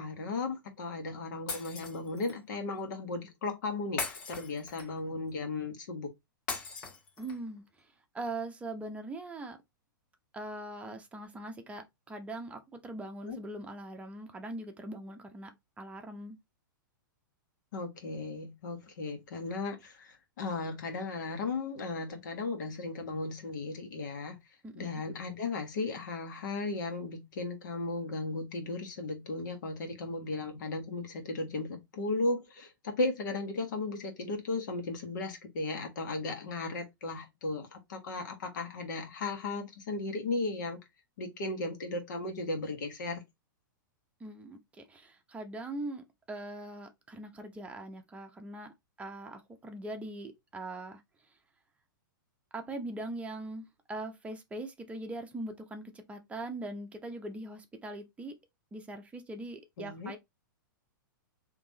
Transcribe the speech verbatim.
alarm atau ada orang rumah yang bangunin atau emang udah body clock kamu nih, terbiasa bangun jam subuh? Mmm, eee, sebenarnya, eee, setengah-setengah sih, Kak. Kadang aku terbangun Oh. sebelum alarm, kadang juga terbangun karena alarm. Oke oke, karena, eee, kadang alarm, eee, terkadang udah sering kebangun sendiri ya. Mhm. Dan ada nggak sih hal-hal yang bikin kamu ganggu tidur sebetulnya? Kalau tadi kamu bilang kadang kamu bisa tidur jam sepuluh, tapi terkadang juga kamu bisa tidur tuh sampai jam sebelas gitu ya, atau agak ngaret lah tuh. Ataukah apakah ada hal-hal tersendiri nih yang bikin jam tidur kamu juga bergeser? Mmm, oke. Kadang, eee, karena kerjaan ya, Kak, karena, eee, aku kerja di, eee apa ya, bidang yang, eee, fast pace gitu, jadi harus membutuhkan kecepatan dan kita juga di hospitality, di servis, jadi ya Oke. fight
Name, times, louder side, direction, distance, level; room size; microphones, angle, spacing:
voice 1, 0.0-4.0 4.3-6.1 13.2-13.4 17.7-24.4 24.7-40.8 41.2-43.2 59.8-60.1, left 3 dB, 60° left, 1.4 m, -36 dB
Shatter, 1.5-2.4 4.0-5.1 6.5-7.5, left 4 dB, 40° left, 1.5 m, -39 dB
voice 2, 7.2-7.9 8.1-9.6 10.3-15.5 15.8-16.4 24.6-24.9 44.2-51.0 52.5-58.4 58.7-60.2, right 2 dB, 10° right, 0.9 m, -41 dB
3.5 x 2.9 x 4.0 m
hypercardioid pair, 110°, 11 cm